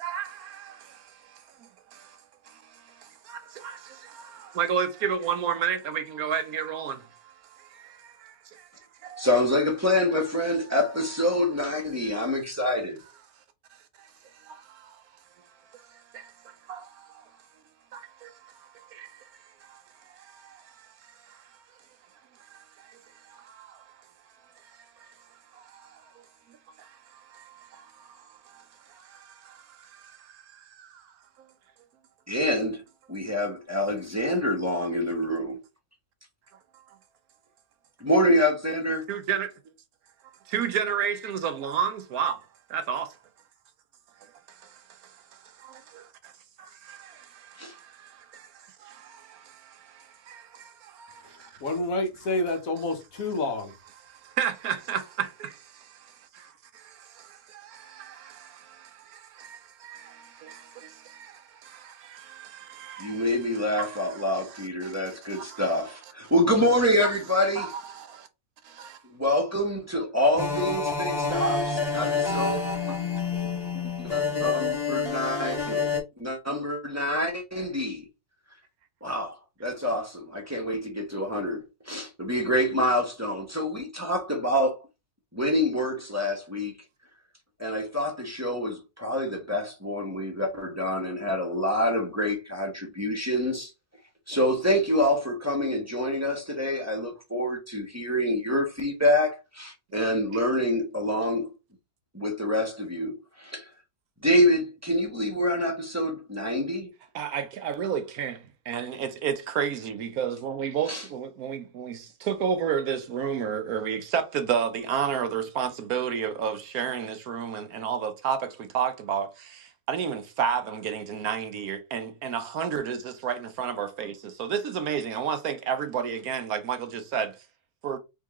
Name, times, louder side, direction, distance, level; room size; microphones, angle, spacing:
voice 1, 4.6-6.9 39.1-39.5 40.5-42.3 42.7-43.1 54.4-55.3 63.8-63.9 67.0-67.1 67.6-67.8 107.2-108.3 108.7-111.9 112.3-118.4 118.7-119.3 119.9-123.0 123.2-124.1 124.5-126.8 127.1-127.3 127.8-128.0, right 8 dB, 75° right, 1.1 m, -29 dB
voice 2, 9.2-13.0 32.3-32.8 33.1-35.6 38.0-39.1 47.6-47.7 63.0-67.7 69.0-73.0 74.0-75.9 76.2-78.1 79.0-84.9 85.3-86.7 87.6-93.7 94.3-101.5 102.1-103.7 104.2-106.9 110.9-111.0, left 1 dB, 10° right, 1.0 m, -26 dB
voice 3, 51.6-53.7, left 2 dB, 65° left, 1.5 m, -28 dB
sound 1, 70.3-76.0, left 5 dB, 25° left, 1.7 m, -28 dB
3.8 x 3.7 x 3.5 m
omnidirectional pair, 1.6 m